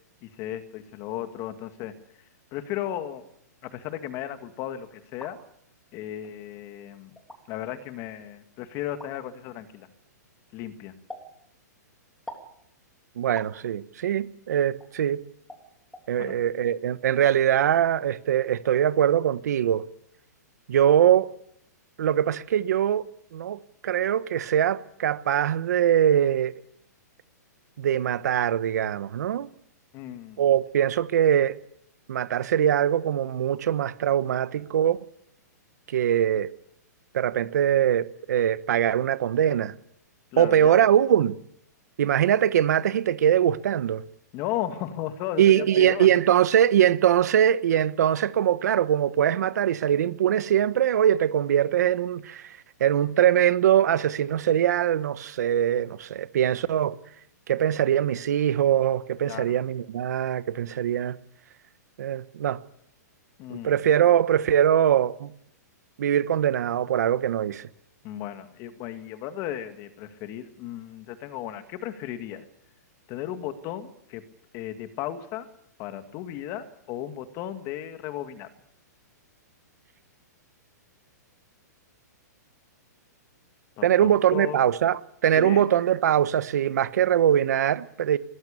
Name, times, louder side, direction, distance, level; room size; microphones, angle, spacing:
voice 1, 0.2-1.9 2.5-3.2 3.6-5.4 5.9-7.1 7.5-9.9 10.5-10.9 16.2-16.4 29.9-30.4 40.3-40.7 44.3-46.1 59.2-59.6 63.4-63.8 68.0-72.4 73.1-74.2 74.5-75.5 75.8-78.5 83.8-84.6 85.4-85.7, left 12 dB, 30° left, 2.0 m, -35 dB
sound 1, 4.9-5.4 6.2-6.3 7.2-7.4 9.0-9.1 11.1-11.3 12.3-12.5 13.4-13.6 14.8-14.9 15.5-15.6 15.9-16.1, left 1 dB, 5° left, 3.2 m, -42 dB
voice 2, 13.2-15.2 16.1-19.8 20.7-21.3 22.0-23.0 23.3-26.5 27.8-29.5 30.4-31.6 32.1-35.0 35.9-36.5 37.1-39.7 40.4-41.3 42.0-44.0 45.4-52.5 52.8-57.0 57.5-61.2 62.0-62.6 63.5-65.3 66.0-67.7 83.8-88.2, right 10 dB, 65° right, 1.1 m, -22 dB
21.5 x 19.0 x 7.0 m
hypercardioid pair, 155°, 10 cm